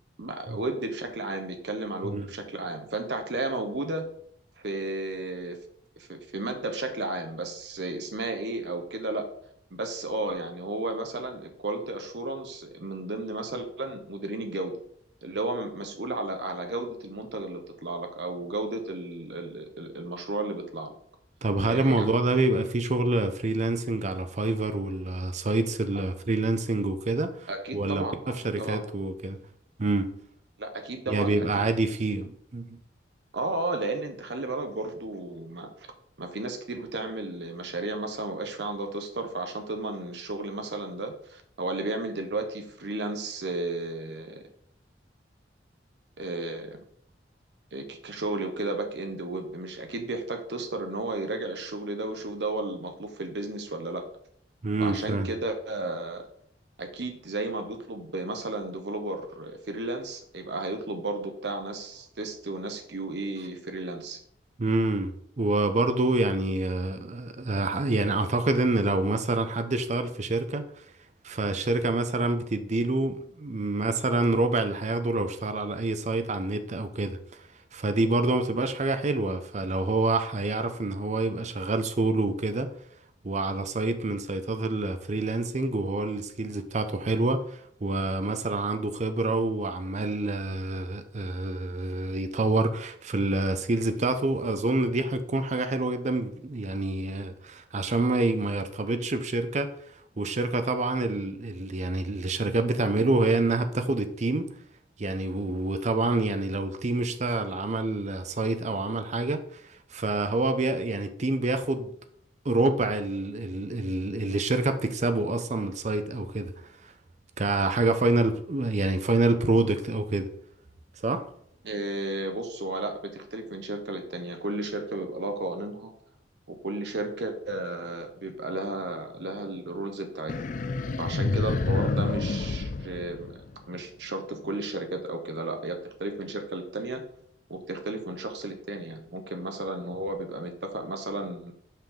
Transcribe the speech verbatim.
ما- ويب بشكل عام، بيتكلم على الويب مم. بشكل عام، فانت هتلاقيها موجوده في في في ماده بشكل عام، بس اسمها ايه او كده لا. بس اه يعني هو مثلا الكواليتي اشورنس من ضمن مثلا مديرين الجوده، اللي هو مسؤول على على جوده المنتج اللي بتطلع لك، او جوده ال- ال- ال- المشروع اللي بيطلع لك. طب هل آه، يعني الموضوع ده بيبقى فيه شغل فريلانسنج على فايفر والسايتس الفريلانسنج وكده، اكيد ولا بيبقى في طبعا شركات طبعا. وكده؟ امم لا اكيد يعني طبعا بيبقى اكيد. عادي فيه. اه اه لان انت خلي بالك برضو، ما, ما في ناس كتير بتعمل مشاريع مثلا مبقاش في عندها تستر، فعشان تضمن ان الشغل مثلا ده، هو اللي بيعمل دلوقتي فريلانس آه، آه، آه، كشغل وكده، باك اند ويب، مش اكيد بيحتاج تستر ان هو يراجع الشغل ده ويشوف ده هو المطلوب في البيزنس ولا لا. امم فعشان فاهم. كده آه، اكيد زي ما بيطلب مثلا ديفلوبر فريلانس، يبقى هيطلب برضو بتاع ناس تيست وناس كيو اي فريلانس. امم وبرضو يعني آه، آه، يعني اعتقد ان لو مثلا حد اشتغل في شركة، فالشركة مثلا بتديله مثلا ربع اللي هياخده لو اشتغل على أي سايت على النت أو كده. فدي برضه ما بتبقاش حاجة حلوة. فلو هو هيعرف إن هو يبقى شغال سولو وكده، وعلى سايت من سايتات الفريلانسنج، وهو السكيلز بتاعته حلوة، ومثلا عنده خبرة وعمال آه، آه، يطور في السكيلز بتاعته، أظن دي هتكون حاجة حلوة جدا يعني. آه، عشان ما ي- ما يرتبطش بشركة. والشركة طبعا ال ال يعني اللي الشركات بتعمله هي إنها بتاخد التيم يعني. وطبعا يعني لو التيم اشتغل عمل سايت أو عمل حاجة، فهو بي يعني التيم بياخد ربع ال- ال- ال- اللي الشركة بتكسبه أصلا من السايت أو كده، كحاجة فاينل يعني فاينل برودكت أو كده. صح؟ إيه، بص هو لا، بتختلف من شركة للتانية، كل شركة بيبقى لها قوانينها، وكل شركة آه، بيبقى لها لها الرولز بتاعتها. فعشان كده الحوار ده مش آه، مش شرط في كل الشركات أو كده، لا هي بتختلف من شركة للتانية، وبتختلف من شخص للتاني. يعني ممكن مثلا إن هو بيبقى متفق مثلا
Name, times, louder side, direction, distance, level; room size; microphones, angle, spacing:
voice 1, 0.2-4.1 4.6-5.6 6.0-9.3 9.7-14.7 15.2-20.9 21.7-22.1 25.9-26.0 27.5-28.8 30.6-31.6 33.3-35.9 36.2-44.4 46.2-46.8 47.7-54.1 54.8-56.3 56.8-64.2 121.6-125.9 126.5-130.3 131.0-133.3 133.7-137.0 137.5-141.5, right 2 dB, 65° right, 1.0 m, -33 dB
voice 2, 21.4-29.4 29.8-30.1 31.1-32.7 54.6-55.3 64.6-70.6 71.2-77.2 77.7-82.7 83.2-99.7 100.2-104.5 105.0-111.9 112.4-116.5 116.8-116.9 117.4-120.3 121.0-121.2, right 2 dB, 40° right, 0.6 m, -27 dB
sound 1, 130.3-133.8, left 3 dB, 45° left, 0.4 m, -29 dB
5.7 x 5.1 x 3.6 m
head